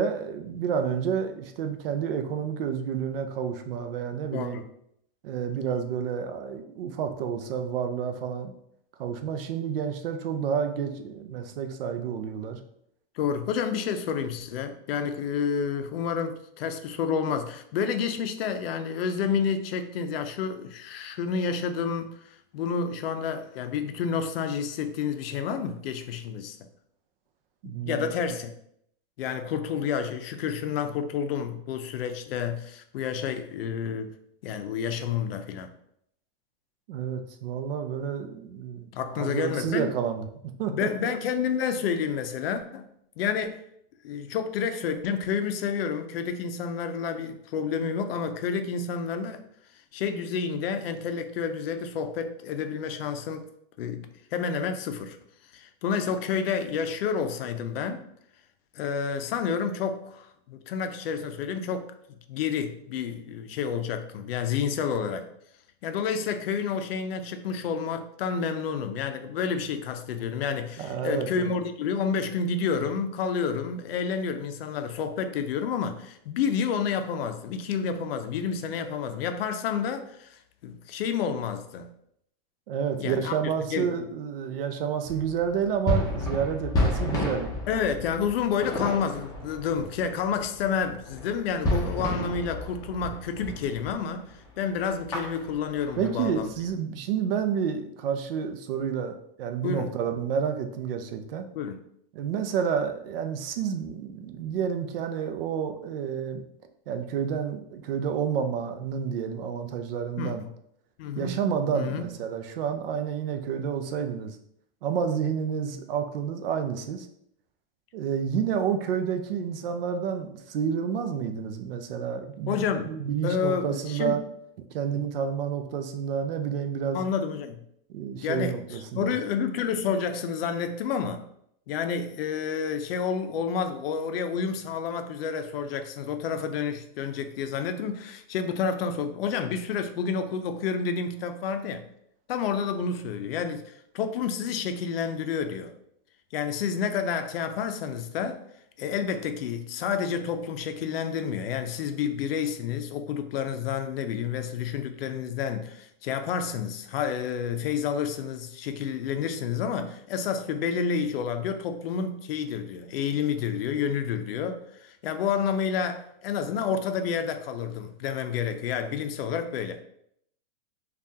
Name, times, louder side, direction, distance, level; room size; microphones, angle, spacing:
voice 1, 0.0-4.6 5.2-8.5 9.0-12.6 27.6-28.1 36.9-40.3 40.6-40.9 70.8-71.5 82.7-87.5 96.0-101.5 102.1-106.5 106.9-110.4 111.2-114.4 114.8-117.1 117.9-124.2 124.7-127.0 127.9-129.1, right 7 dB, 70° right, 0.5 m, -30 dB
voice 2, 4.3-4.6 13.2-26.6 27.9-28.5 29.2-34.1 34.4-35.7 38.9-39.9 40.7-42.8 43.2-43.6 44.0-49.4 49.9-53.5 53.8-55.2 55.5-58.0 58.7-61.9 62.3-65.3 65.8-81.9 83.0-83.9 87.7-94.2 94.6-96.5 99.6-99.9 101.5-101.8 110.2-110.5 111.0-111.4 111.7-112.1 122.5-123.0 123.2-124.2 126.9-127.6 128.2-131.2 131.7-141.9 142.3-145.7 146.3-148.4 148.8-169.8, left 6 dB, 80° left, 0.5 m, -29 dB
sound 1, 85.1-94.0 94.3-94.5 94.8-96.7, left 1 dB, 10° left, 0.5 m, -31 dB
3.4 x 2.3 x 2.7 m
supercardioid pair, 155°, 29 cm